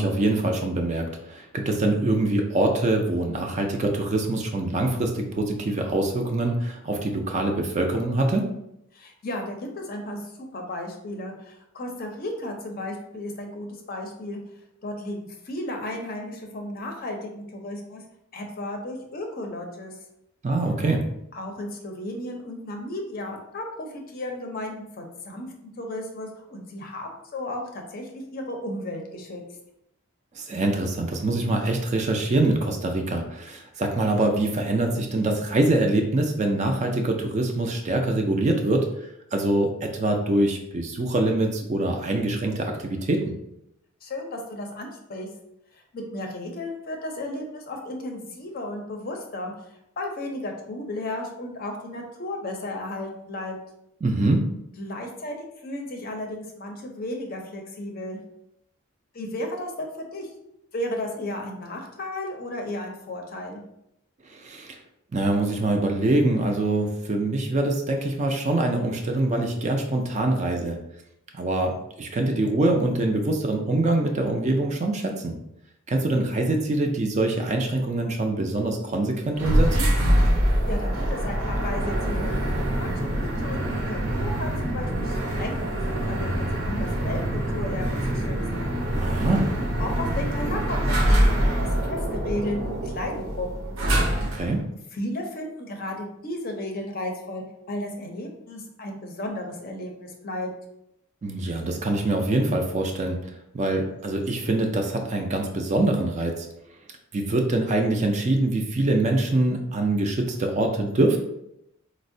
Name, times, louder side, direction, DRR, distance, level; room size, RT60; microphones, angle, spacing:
voice 1, 0.0-8.5 20.4-21.0 30.4-38.9 39.3-43.3 54.0-54.5 64.3-64.8 65.1-70.8 71.3-75.3 75.9-79.8 89.0-89.5 94.2-94.7 101.2-106.5 107.1-111.2, right 2 dB, 30° right, 3 dB, 0.3 m, -24 dB
voice 2, 8.9-14.4 14.8-18.0 18.3-19.9 21.3-29.4 44.0-45.3 45.7-49.5 50.0-53.6 54.8-55.3 55.6-58.2 59.1-60.3 60.7-63.6 80.7-83.1 83.4-88.7 89.8-93.8 94.9-100.5, left 1 dB, 40° left, 2 dB, 0.5 m, -34 dB
sound 1, 79.4-94.5, right 1 dB, 70° right, 0.6 m, -25 dB
4.3 x 2.0 x 2.6 m, 0.80 s
head